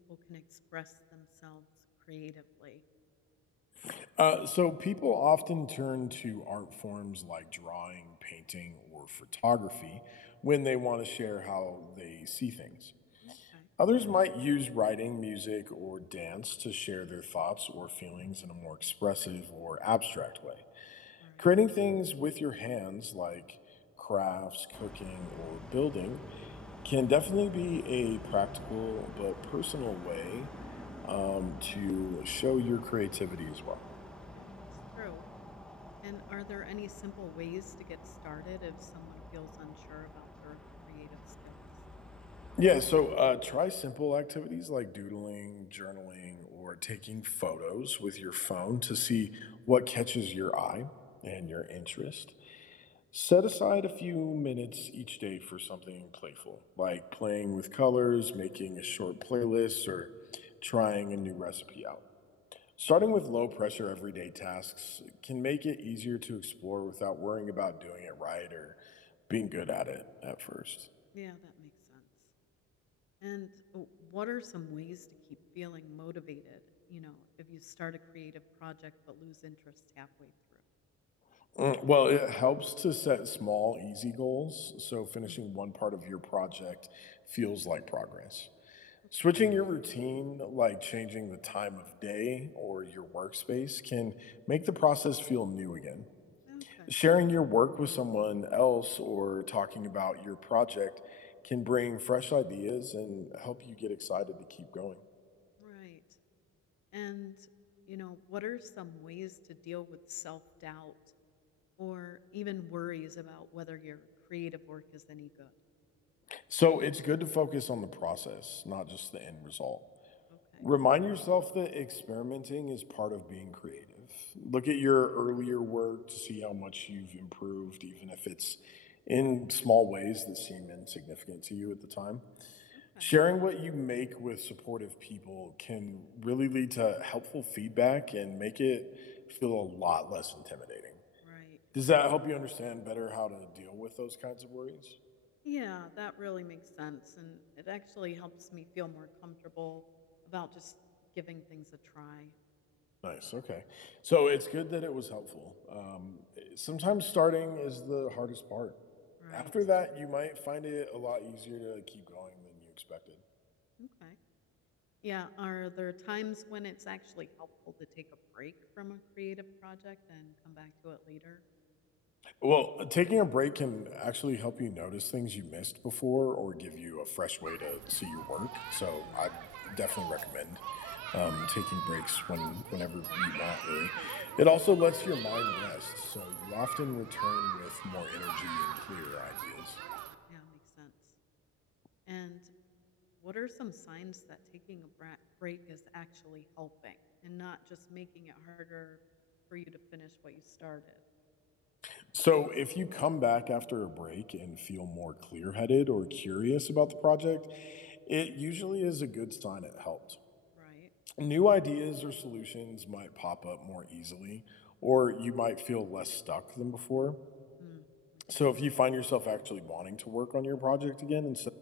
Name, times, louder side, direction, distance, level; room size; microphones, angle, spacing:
voice 1, 0.1-0.4 0.7-1.6 2.1-2.8 13.2-13.7 21.2-21.5 34.3-34.5 35.0-35.2 36.0-40.6 40.9-41.7 51.7-51.8 60.7-60.8 71.1-72.1 73.2-75.1 75.5-76.6 76.9-80.3 85.2-85.5 96.5-96.9 105.6-106.0 106.9-107.5 107.9-110.9 111.8-115.5 120.3-120.7 132.7-133.1 141.2-141.6 145.4-149.8 150.3-150.7 151.2-152.3 159.2-159.5 163.8-164.2 165.0-168.0 168.3-171.4 178.1-178.4 179.0-179.3 190.3-190.9 192.1-192.4 193.2-194.4 194.7-197.0 197.2-199.0 199.5-200.9 210.5-210.9 217.6-217.9, left 13 dB, 70° left, 0.6 m, -45 dB
voice 2, 3.8-12.9 13.3-13.5 13.8-23.4 24.0-26.5 26.8-30.5 31.0-33.8 42.6-50.9 51.2-52.8 53.1-60.1 60.3-62.0 62.8-69.0 69.3-70.9 81.6-96.0 96.6-105.0 116.3-119.8 120.6-141.0 141.7-145.0 153.0-158.7 159.3-162.5 162.9-163.0 172.2-189.8 201.8-210.0 211.2-217.2 218.3-221.5, left 7 dB, 25° left, 0.5 m, -32 dB
sound 1, 24.7-43.2, left 1 dB, 5° left, 1.9 m, -48 dB
Human group actions, 177.5-190.1, right 13 dB, 85° right, 0.9 m, -40 dB
27.0 x 16.0 x 8.8 m
cardioid pair, 90°, 30 cm